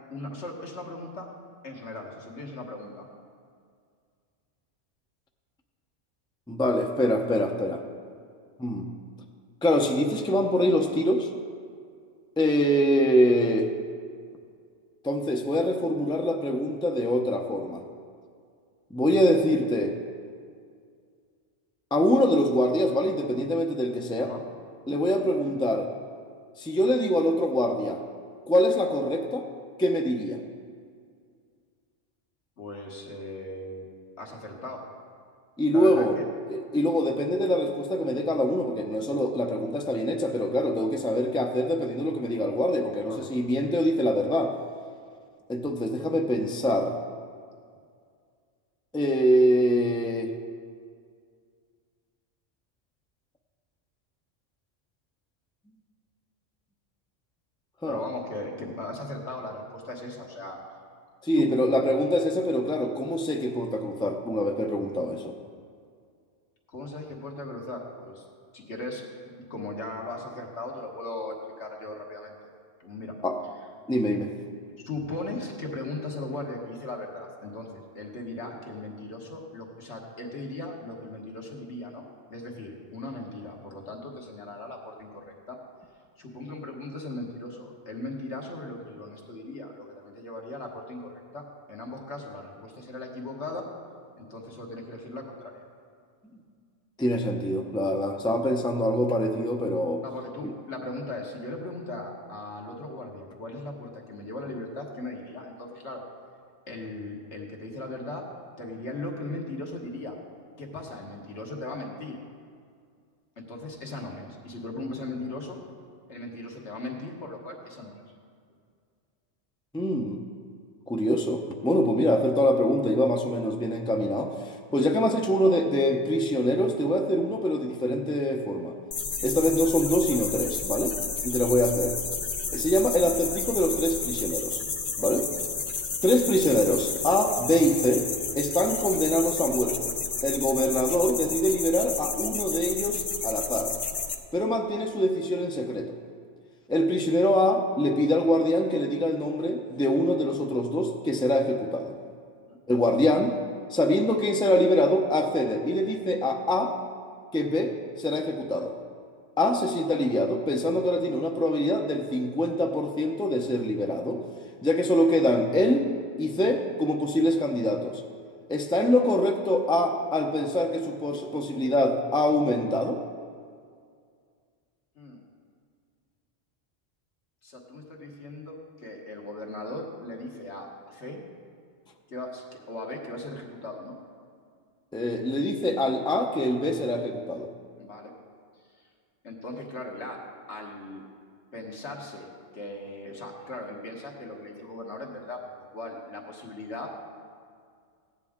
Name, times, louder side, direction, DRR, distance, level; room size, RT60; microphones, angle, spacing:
voice 1, 0.1-1.3 1.6-3.1 24.2-24.5 32.6-33.9 34.2-34.9 35.7-36.2 43.1-43.3 57.8-60.6 61.4-61.5 66.7-68.2 68.5-72.5 72.8-73.2 74.8-82.0 82.3-85.6 86.2-93.7 94.2-95.6 100.0-106.0 106.7-108.2 108.6-110.1 110.6-112.2 113.4-115.6 116.1-118.0 124.8-124.9 129.4-129.5 134.9-135.1 152.5-152.6 175.0-175.2 177.4-181.2 182.1-184.0 187.8-188.1 189.2-190.2 190.5-191.0 191.5-196.9, left 2 dB, 70° left, 0 dB, 1.7 m, -38 dB
voice 2, 6.5-7.8 8.6-8.9 9.6-11.3 12.4-13.7 15.0-17.8 18.9-19.9 21.9-24.3 24.9-25.9 26.6-28.0 28.5-29.4 29.8-30.4 35.6-36.1 36.5-44.5 45.5-46.9 48.9-50.3 57.8-58.0 61.2-65.3 73.2-73.4 73.9-74.3 97.0-100.0 100.4-100.5 119.7-120.2 120.9-128.7 129.2-130.9 131.2-131.9 132.5-134.6 135.0-135.3 136.0-138.1 138.4-139.9 140.2-143.7 144.3-146.0 146.7-151.9 152.7-153.3 153.7-156.7 157.3-158.7 159.4-164.2 164.6-165.9 166.2-168.0 168.5-173.0 184.9-187.5, left 1 dB, 5° left, 3 dB, 0.6 m, -24 dB
sound 1, 128.9-144.1, left 5 dB, 50° left, 0.9 m, -31 dB
16.0 x 10.0 x 3.6 m, 2.1 s
omnidirectional pair, 1.2 m